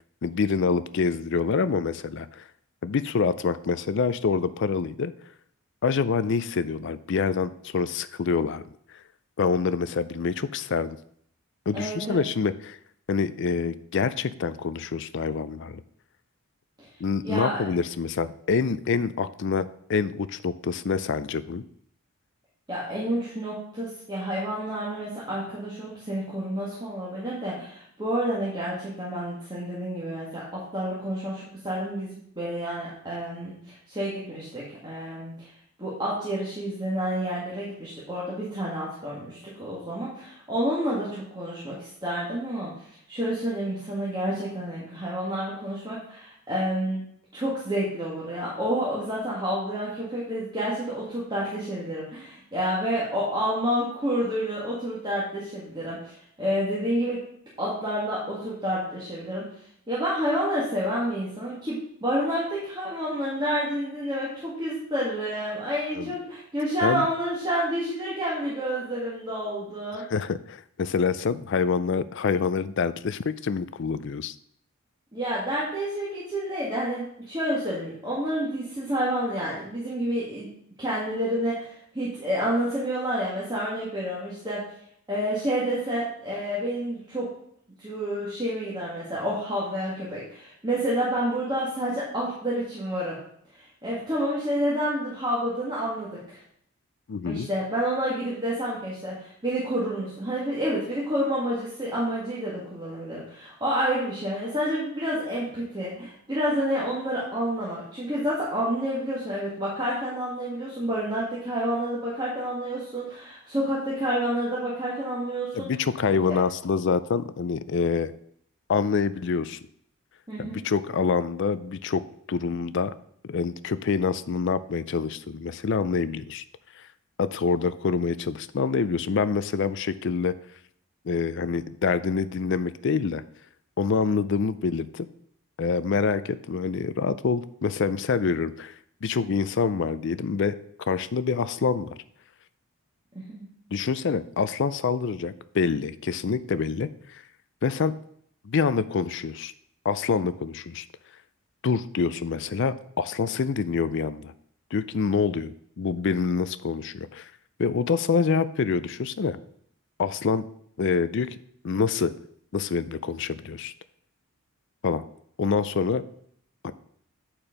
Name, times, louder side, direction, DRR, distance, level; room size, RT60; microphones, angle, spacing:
voice 1, 0.2-2.4 2.8-5.1 5.8-8.6 9.4-11.0 11.7-12.8 13.1-15.8 17.0-21.6 66.0-66.1 66.8-67.1 70.1-74.3 97.1-97.5 115.5-118.1 118.7-119.6 120.4-122.0 122.3-122.9 123.3-126.4 127.2-130.4 131.1-133.2 133.8-135.1 135.6-138.7 139.0-140.6 140.9-141.9 143.7-147.2 147.6-147.9 148.4-149.5 149.8-150.9 151.6-154.3 154.7-157.3 157.6-159.4 160.0-160.4 160.8-161.3 161.6-162.1 162.5-163.7 164.8-165.0 165.4-166.0 166.6-166.7, left 5 dB, 55° left, 14 dB, 0.4 m, -26 dB
voice 2, 11.7-12.2 16.8-16.9 17.2-17.7 22.7-35.5 35.8-42.7 43.1-47.0 47.3-57.2 57.6-59.5 59.9-70.0 75.1-80.5 80.8-84.6 85.1-87.3 87.8-93.2 93.6-96.4 97.3-115.7 116.2-116.4 120.3-120.6 143.2-143.4, equal, 20° right, -7 dB, 1.8 m, -29 dB
8.6 x 4.4 x 5.1 m, 0.67 s
head